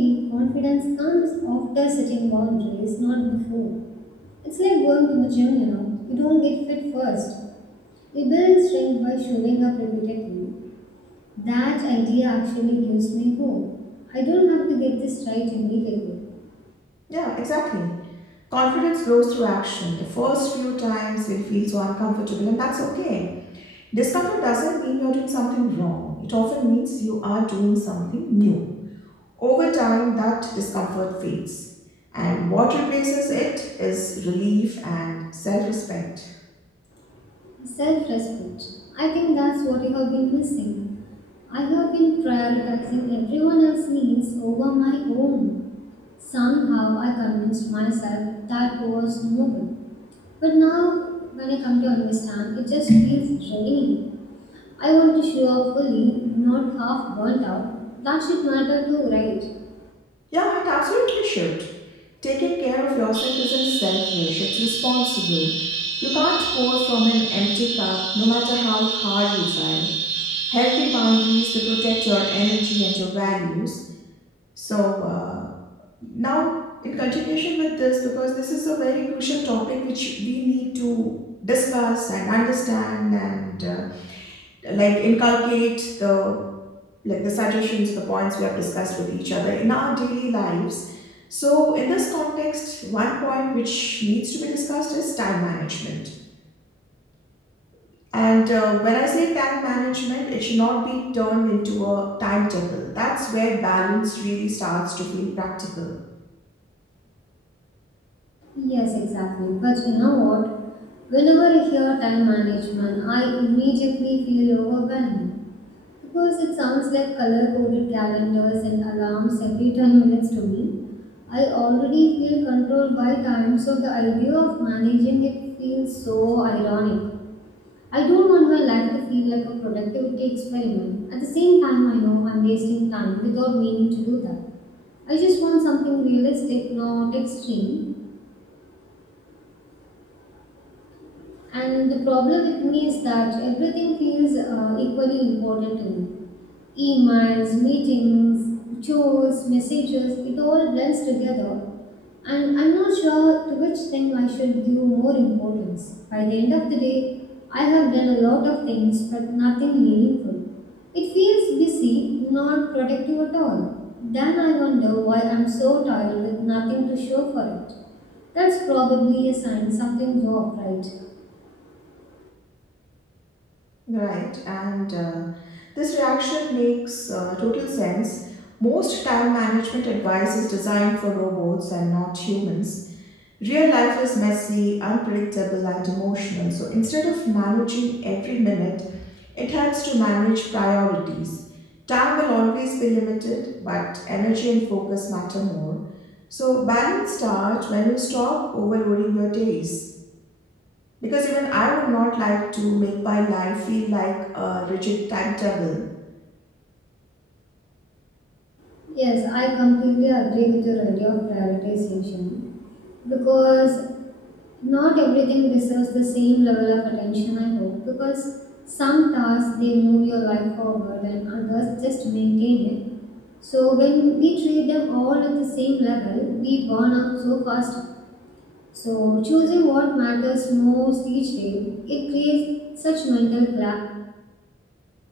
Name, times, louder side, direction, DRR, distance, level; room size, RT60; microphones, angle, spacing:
voice 1, 0.0-3.8 4.4-7.4 8.1-10.5 11.4-13.6 14.1-16.2 37.6-38.5 38.9-40.8 41.5-45.6 46.3-48.2 48.5-49.7 50.4-54.0 54.5-59.5 108.5-110.4 111.0-115.4 116.1-120.7 121.3-127.0 127.9-134.4 135.1-137.8 141.1-146.1 146.7-148.4 148.7-151.6 152.2-157.0 157.5-160.4 160.9-163.7 164.0-167.6 168.3-170.8 208.9-212.5 213.0-213.8 214.6-218.2 218.7-222.7 223.4-227.8 228.7-232.4 232.8-233.7, equal, 60° left, -5 dB, 1.7 m, -20 dB
voice 2, 17.1-17.9 18.5-23.3 23.5-28.6 29.4-31.6 32.1-36.3 42.6-42.9 52.9-53.2 60.3-61.7 62.2-65.5 66.0-69.9 70.5-73.8 74.6-75.5 76.1-76.5 76.8-81.1 81.4-86.4 87.0-91.0 91.3-96.0 98.1-105.9 173.9-182.7 183.4-189.0 189.3-191.3 191.9-195.8 196.3-199.8 201.0-205.8, equal, 20° left, -6 dB, 2.0 m, -22 dB
sound 1, 63.1-73.0, right 5 dB, 85° right, 0.8 m, -26 dB
9.2 x 7.0 x 2.3 m, 1.1 s
head